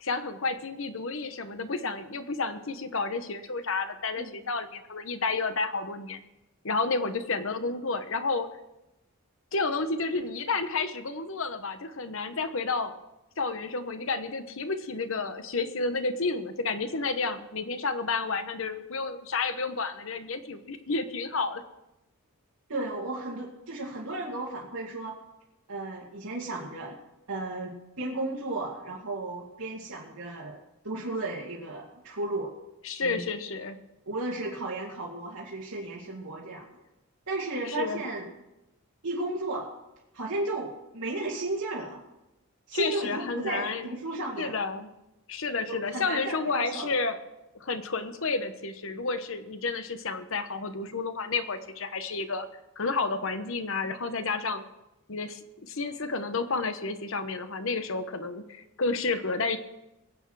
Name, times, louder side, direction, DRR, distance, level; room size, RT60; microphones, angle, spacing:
voice 1, 0.0-6.2 6.6-8.5 9.5-13.0 13.4-21.6 32.8-33.8 37.7-38.0 42.7-43.9 44.4-44.9 45.3-47.2 47.6-52.5 52.8-54.6 55.1-59.6, left 4 dB, 60° left, 10 dB, 1.0 m, -31 dB
voice 2, 22.7-25.2 25.7-27.0 27.3-30.6 30.8-32.5 33.0-33.3 34.1-36.7 37.3-38.3 39.0-39.7 40.1-42.0 42.7-44.6 45.7-46.9, right 2 dB, 90° right, -5 dB, 2.4 m, -34 dB
21.5 x 8.3 x 4.8 m, 0.94 s
head